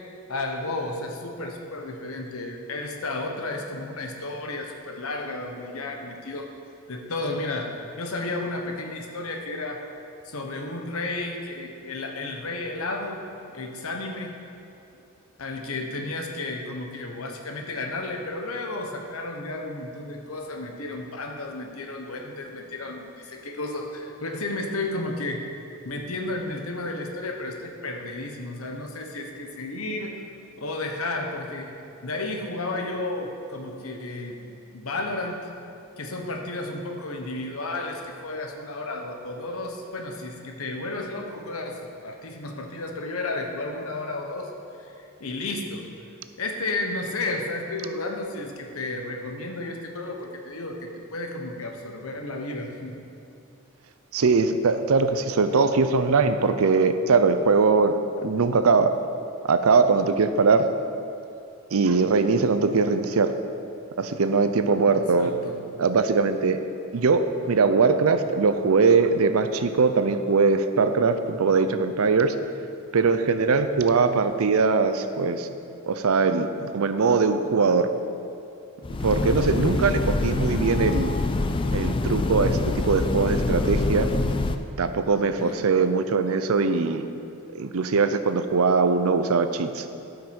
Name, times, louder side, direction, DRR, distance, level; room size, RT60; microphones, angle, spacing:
voice 1, 0.3-6.5 6.9-9.8 10.2-13.2 13.5-14.3 15.4-25.5 25.8-30.2 30.6-31.7 32.0-35.5 36.0-44.5 44.8-45.9 46.4-53.0 65.1-65.6 79.3-79.8 85.4-85.6, left 2 dB, 75° left, 3 dB, 1.1 m, -32 dB
voice 2, 54.1-59.0 59.5-60.7 61.7-63.4 64.0-65.3 65.8-66.6 66.9-72.3 72.9-75.5 75.9-77.9 79.0-81.1 81.7-84.1 84.8-87.1 87.5-89.9, right 4 dB, 75° right, 10 dB, 0.6 m, -21 dB
Train, 78.8-84.6, left 2 dB, 25° left, 0.3 m, -25 dB
12.5 x 5.7 x 5.3 m, 2.7 s
head